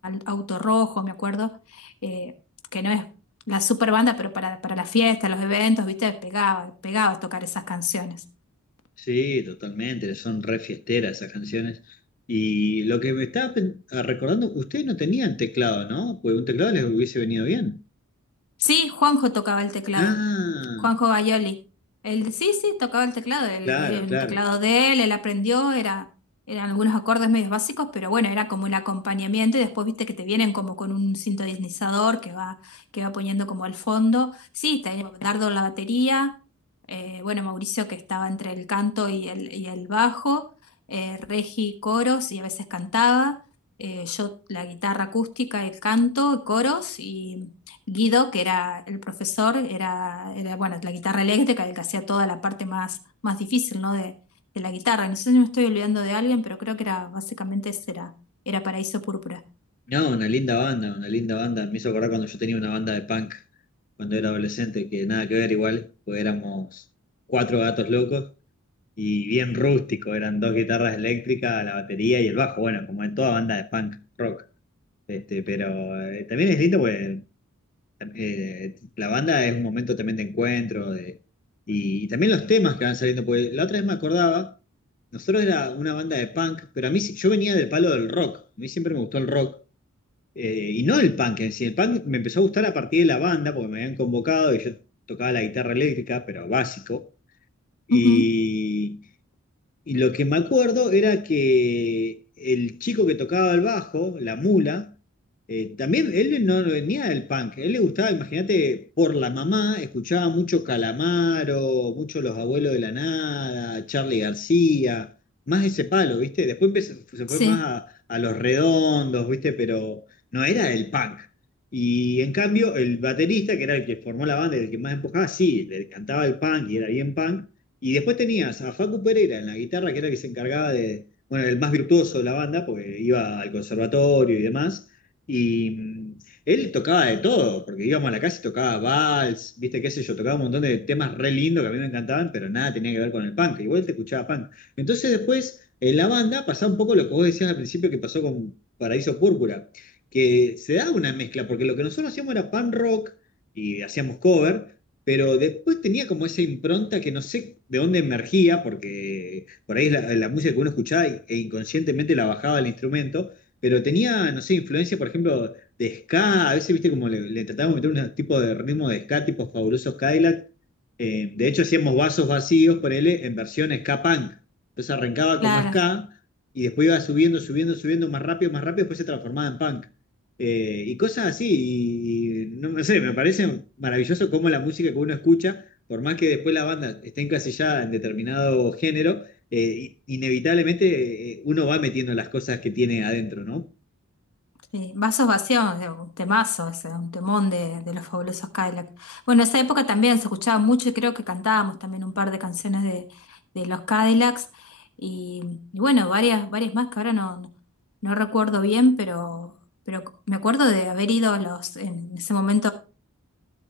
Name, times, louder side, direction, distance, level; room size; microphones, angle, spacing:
voice 1, 0.0-2.3 2.7-3.0 3.5-8.2 18.6-20.1 20.8-21.6 22.0-26.1 26.5-34.3 34.6-36.3 36.9-40.4 40.9-43.4 43.8-53.0 53.2-54.1 54.5-58.1 58.5-59.4 97.9-98.3 117.3-117.6 175.4-175.7 194.7-207.5 208.0-209.5 209.9-212.7, left 4 dB, 90° left, 1.2 m, -24 dB
voice 2, 9.0-11.8 12.3-17.8 20.0-20.9 23.7-24.4 59.9-63.4 64.0-66.8 67.3-68.3 69.0-74.4 75.1-77.2 78.0-81.2 81.7-84.5 85.1-89.6 90.4-94.8 95.1-97.1 97.9-99.0 99.9-104.9 105.5-115.1 115.5-117.8 118.1-120.0 120.3-121.3 121.7-127.4 127.8-131.0 131.3-134.8 135.3-136.2 136.5-145.6 145.8-148.5 148.8-153.1 153.6-154.7 155.1-163.3 163.6-170.5 171.0-174.3 174.8-176.1 176.6-179.9 180.4-185.6 185.9-193.7, left 3 dB, 40° left, 0.5 m, -23 dB
19.0 x 8.1 x 3.0 m
head